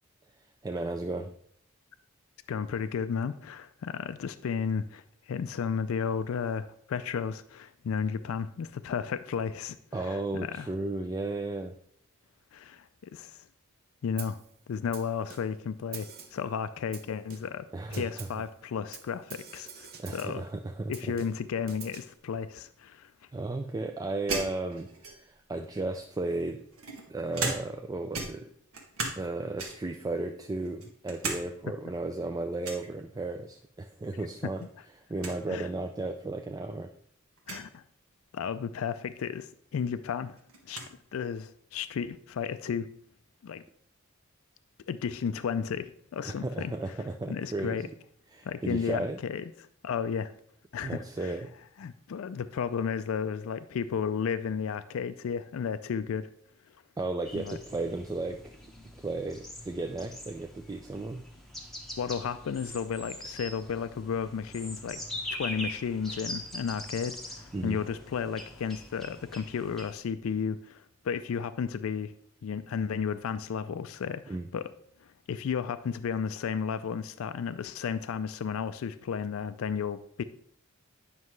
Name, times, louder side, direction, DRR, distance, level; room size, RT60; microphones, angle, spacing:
voice 1, 0.3-1.3 9.9-11.8 17.7-18.3 20.0-21.1 23.3-26.6 27.1-28.5 29.2-34.6 35.0-36.9 46.2-47.9 48.3-49.2 50.8-51.5 57.0-58.6 59.0-61.2 67.5-67.8 74.3-74.5, right 2 dB, 15° right, 6 dB, 0.3 m, -34 dB
voice 2, 2.5-9.8 10.4-10.7 12.5-13.5 14.0-14.4 14.7-20.4 20.9-23.1 35.5-35.7 37.5-37.8 38.3-40.4 40.7-40.8 41.1-42.9 43.4-43.6 44.9-46.7 47.3-47.9 48.5-49.5 49.8-50.3 50.7-51.3 51.8-56.3 57.4-57.6 62.0-65.0 65.3-72.1 72.4-74.7 75.0-80.2, left 6 dB, 70° left, 12 dB, 0.4 m, -33 dB
Snare drum, 14.2-14.5 14.9-15.6 15.9-16.5 16.9-17.6 17.9-18.5 18.9-20.5 20.9-22.2, right 7 dB, 45° right, 0.7 m, -47 dB
sound 1, 24.3-25.5 26.3-27.9 28.1-29.3 29.6-30.0 30.5-31.4 31.8-31.9 32.6-32.9 34.3-34.7 34.9-35.0 35.2-35.4 36.2-36.3 37.4-37.7 39.3-39.4 39.8-40.9, right 3 dB, 75° right, 1.5 m, -36 dB
sound 2, 57.2-69.9, left 1 dB, ahead, 1.0 m, -43 dB
9.4 x 5.5 x 3.2 m, 0.65 s
head